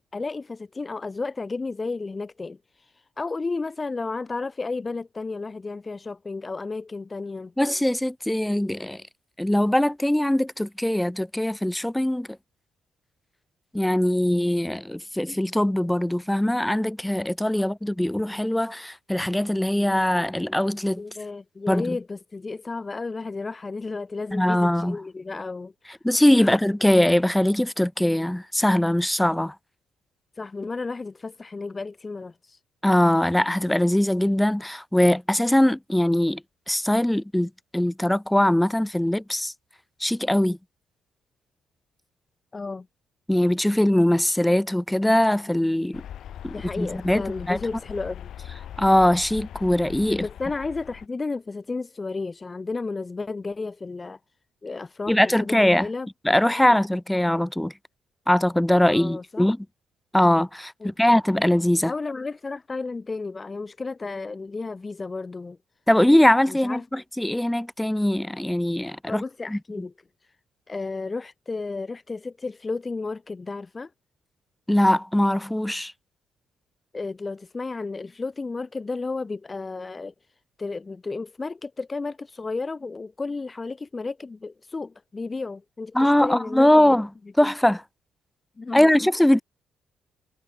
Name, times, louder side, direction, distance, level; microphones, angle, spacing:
voice 1, 0.1-7.5 17.6-17.7 21.0-26.0 26.3-26.6 30.4-32.6 42.5-42.9 46.5-48.3 50.1-54.2 54.6-56.1 58.9-59.5 60.8-61.1 61.8-65.6 66.5-66.8 69.0-69.9 70.7-73.9 76.9-80.1 80.6-87.0 88.6-88.9, left 3 dB, 25° left, 2.5 m, -33 dB
voice 2, 7.6-9.0 9.4-12.3 13.7-21.0 21.7-22.0 24.3-25.0 26.0-29.6 32.8-36.4 36.7-39.5 40.0-40.6 43.3-46.0 46.4-47.6 48.8-50.3 55.1-55.9 56.2-57.7 58.3-59.6 60.1-61.9 65.9-69.2 69.5-69.6 74.7-75.9 85.9-87.1 87.4-87.8 88.7-89.4, left 1 dB, 5° left, 0.4 m, -21 dB
sound 1, 45.9-51.1, left 10 dB, 70° left, 1.5 m, -40 dB
cardioid pair, 90°, 0 cm